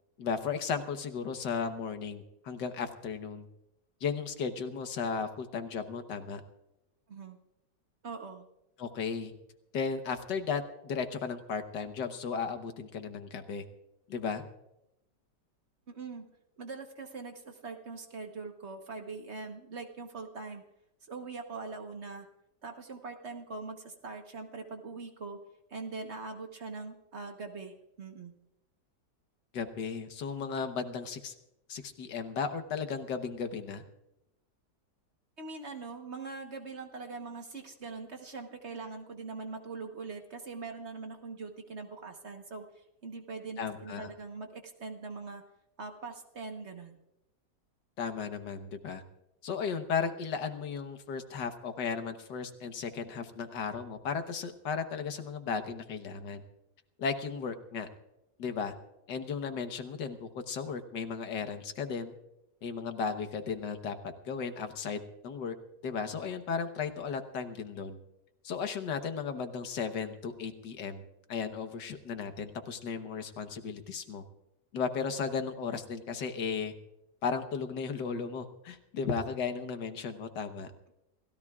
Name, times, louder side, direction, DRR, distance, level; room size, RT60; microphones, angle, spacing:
voice 1, 0.2-3.5 4.0-6.4 8.8-9.3 9.7-13.6 14.1-14.4 29.5-31.3 31.7-33.8 43.6-44.1 48.0-49.0 49.4-56.4 57.0-57.9 58.4-58.7 59.1-62.1 62.6-64.0 64.3-65.6 65.8-68.0 68.4-71.0 71.3-74.2 74.7-76.7 77.2-80.7, left 5 dB, 80° left, 8 dB, 1.8 m, -35 dB
voice 2, 8.0-8.5 15.9-16.2 16.6-20.6 21.1-22.3 22.6-25.4 25.7-28.4 35.4-45.4 45.8-47.0, right 4 dB, 45° right, 4 dB, 1.3 m, -42 dB
28.5 x 16.5 x 2.4 m, 0.89 s
omnidirectional pair, 1.9 m